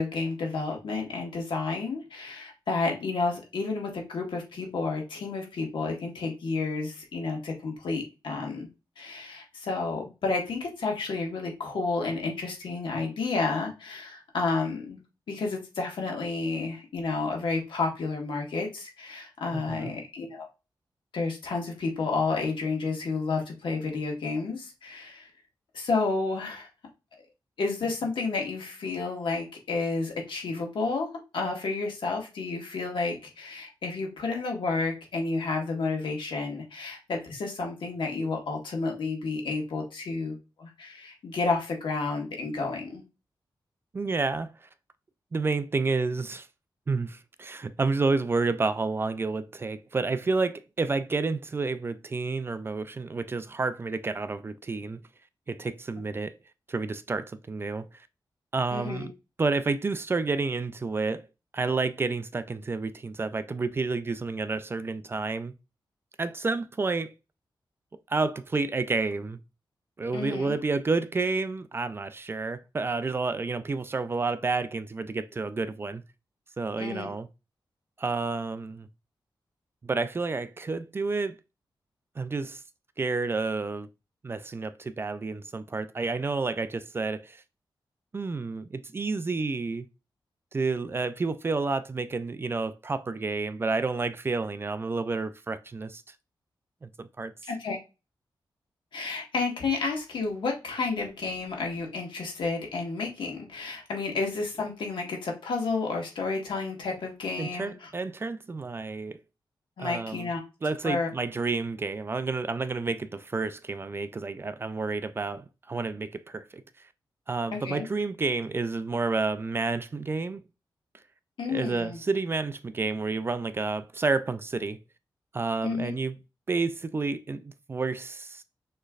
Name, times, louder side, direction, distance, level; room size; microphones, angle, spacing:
voice 1, 0.0-8.7 9.0-15.0 15.3-20.5 21.1-25.3 25.7-26.7 27.6-43.0 58.7-59.1 70.1-70.5 76.8-77.1 97.4-97.8 98.9-107.9 109.8-110.4 110.8-111.1 117.5-117.8 121.4-122.0 125.6-125.9, left 3 dB, 80° left, 1.5 m, -31 dB
voice 2, 19.5-19.9 43.9-44.7 45.3-46.5 46.9-55.0 55.5-56.4 56.7-58.1 58.5-59.1 59.4-61.3 61.5-65.5 66.2-67.1 68.1-69.4 70.0-76.0 76.6-77.3 78.0-78.9 79.8-81.4 82.2-82.6 83.0-83.9 84.2-87.4 88.1-89.9 90.5-96.0 96.8-97.3 107.4-109.2 109.8-110.3 110.6-116.6 117.3-120.4 121.5-124.8 125.3-126.1 126.5-128.4, right 3 dB, 30° right, 0.3 m, -30 dB
6.3 x 3.1 x 2.4 m
wide cardioid pair, 150°, 8 cm